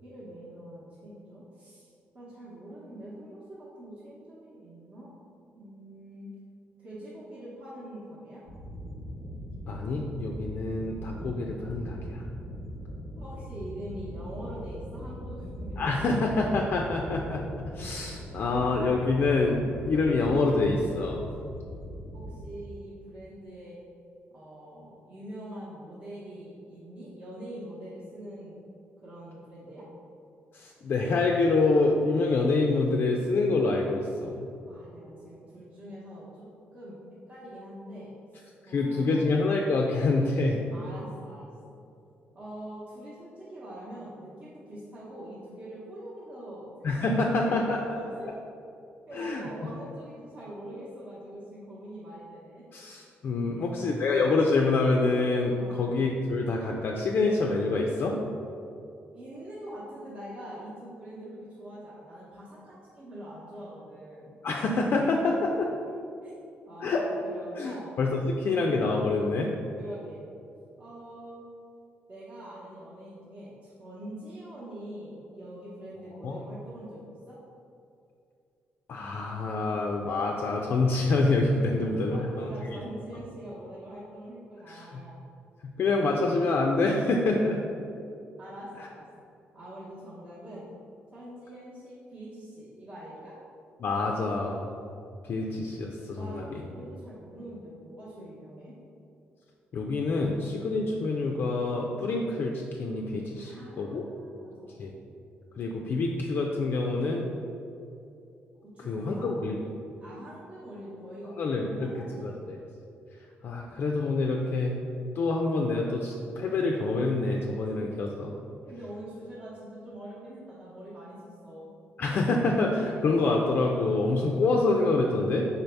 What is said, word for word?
고기를 메인으로 하는 체인점? 나 잘 모르는데 삼겹살 같은 거 체인점이 있나? 음, 돼지고기를 파는 가게야? 아니, 여기는 닭고기를 파는 가게야. 혹시 이름이 영어로 돼 있어? 한국어로 돼 있어? 아, 여기는 이름이 영어로 돼 있어. 혹시 이 브랜드에 어, 유명한 모델이 있니? 연예인 모델을 쓰는 그런 브랜드야? 내 알기로 유명 연예인분들을 쓰는 걸로 알고 있어. 아, 내가 지금 둘 중에서 조금 헷갈리긴 한데, 그 두 개 중에 어, 하나일 것 같긴 한데. 알았어, 알았어. 어, 둘이 솔직히 말하면 느낌도 비슷하고 이 두 개를 혼용해서 생각해 봤거든? 그래서 어느 쪽인지 잘 모르겠어가지고 지금 고민이 많이 되네. 음, 혹시 내가 역으로 질문하면은 어, 거기 둘 다 각각 시그니처 메뉴가 있어? 있는 것 같은데 내가 이 두 브랜드를 그렇게 좋아하지 않아. 나는 바삭한 치킨 별로 안 좋아하거든. 어, 그래서, 벌써 치킨이란 게 나와버렸네. 그러게. 어, 내가 아는 연예인 중에 전지현이 여기 브랜드 모델로 어? 활동한 적이 있어? 아, 맞아. 전지현이 여기 브랜드 무대로 활동한 맞아, 적이 전지현 있어. 씨가 모델로 활동을 했구나. 그냥 맞춰주면 안 돼? 알았어, 알았어. 아무래도 정답은 전지현 씨, 비이치 씨. 이거 아닐까? 맞아. 비에이치씨였어, 나 여기 정답이. 브랜드 잘 모르는데 뭐가 제일 유명해? 여기는 시그니처 메뉴가 뿌링클 치킨이 비에이치씨 거고, 맞아. 이제 그리고 비비큐 같은 경우는 그 황금 고추장찌개? 올리브, 아, 황금 올리브 거기가 황금 올리브 이렇게 두 가지가 있지. 아, 그래도 오늘 이렇게 또 한 번 내가 또 패배를 경험했네, 저번이랑 이어서. 근데 오늘 주제가 진짜 좀 어렵긴 했다. 나 머리 많이 썼어. 그런 거 같더라고. 엄청 꼬아서 생각을 했던데?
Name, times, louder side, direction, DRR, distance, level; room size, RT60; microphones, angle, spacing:
voice 1, 0.0-5.1 5.5-6.3 6.8-8.4 13.2-15.8 22.1-23.8 24.3-28.6 29.0-29.8 34.7-39.3 40.7-41.7 42.3-48.3 49.1-52.6 53.4-54.0 55.6-55.9 59.1-64.3 65.8-66.3 66.7-67.9 69.8-70.2 70.8-71.4 72.1-77.4 81.7-85.2 85.9-86.2 88.4-89.0 89.5-90.7 91.1-93.3 96.1-98.7 103.3-104.8 108.6-109.3 110.0-112.3 118.7-121.7, right 1 dB, 35° right, -10 dB, 0.9 m, -44 dB
sound 1, 8.5-22.4, equal, 80° right, 1.4 m, -40 dB
voice 2, 9.7-12.2 15.8-17.4 17.7-21.2 30.5-34.5 38.7-40.6 46.8-47.8 49.1-49.4 52.7-58.1 64.4-65.7 66.8-67.0 67.6-69.5 76.2-76.4 78.9-82.2 84.7-85.0 85.8-87.6 93.8-94.7 95.2-96.4 99.7-102.5 102.8-104.0 104.8-104.9 105.6-107.3 108.9-109.6 111.4-111.9 112.2-112.6 113.4-114.8 115.1-118.3 122.0-125.5, left 3 dB, 50° left, 0 dB, 0.3 m, -26 dB
4.0 x 3.9 x 3.3 m, 2.6 s
cardioid pair, 130°, 4 cm